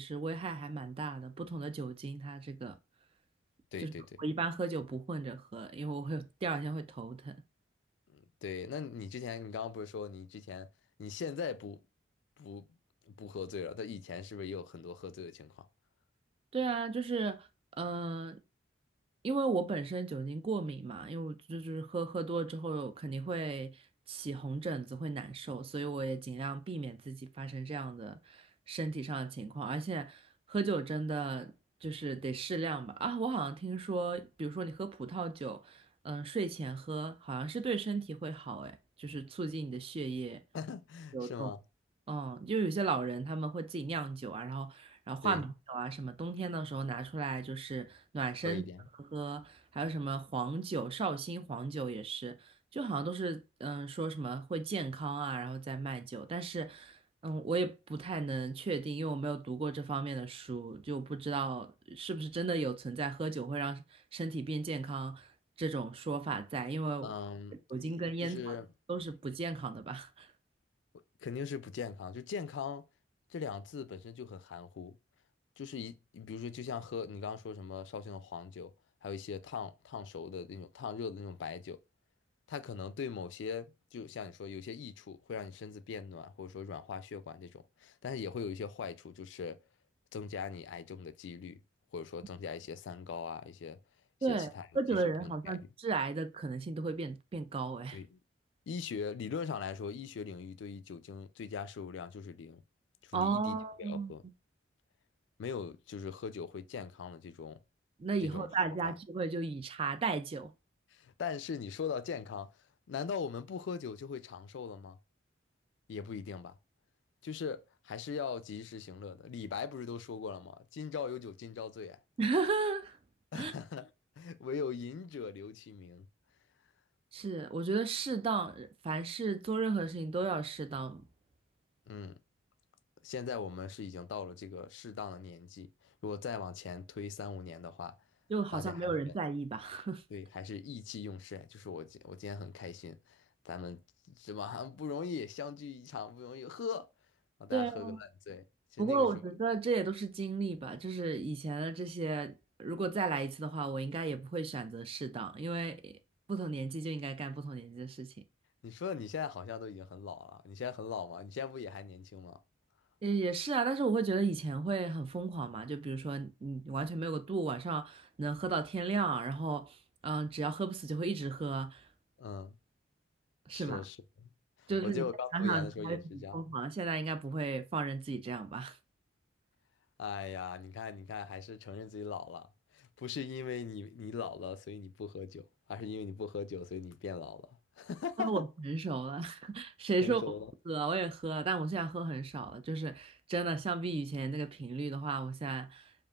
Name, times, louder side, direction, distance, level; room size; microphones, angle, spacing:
voice 1, 0.0-2.7 3.8-3.9 4.2-7.4 16.5-17.5 17.8-18.4 19.2-23.8 24.1-30.2 30.5-31.5 31.8-40.4 41.1-41.5 42.1-48.6 49.1-65.3 65.6-67.1 67.7-68.6 68.9-70.3 94.2-98.0 103.1-104.1 108.0-110.5 122.2-123.0 123.3-123.5 127.1-131.0 138.3-140.0 147.5-148.0 148.8-152.3 152.6-155.9 156.3-158.1 163.0-169.8 170.0-171.8 173.5-173.8 174.7-175.0 175.3-178.8 188.2-190.2 190.7-195.8, right 4 dB, 30° right, 0.3 m, -35 dB
voice 2, 3.7-4.2 8.1-10.7 11.0-11.8 12.4-12.6 13.1-15.7 40.5-41.6 45.2-45.4 48.4-48.9 67.0-68.7 71.2-72.8 73.3-75.0 75.6-78.7 79.0-81.8 82.5-89.6 90.1-91.6 91.9-93.8 94.3-94.7 95.2-95.6 97.9-98.2 98.7-102.6 103.0-104.2 105.4-107.6 108.3-108.9 110.9-112.5 112.9-115.0 115.9-116.6 117.2-122.0 123.3-123.9 124.2-126.1 131.9-132.2 133.0-137.9 138.5-138.9 140.1-143.8 144.1-146.9 147.4-148.4 148.7-149.1 158.6-162.4 172.2-172.6 173.5-174.3 174.6-176.6 180.0-182.5 182.7-188.4 190.0-190.5, left 6 dB, 80° left, 0.4 m, -41 dB
5.0 x 2.5 x 2.3 m
head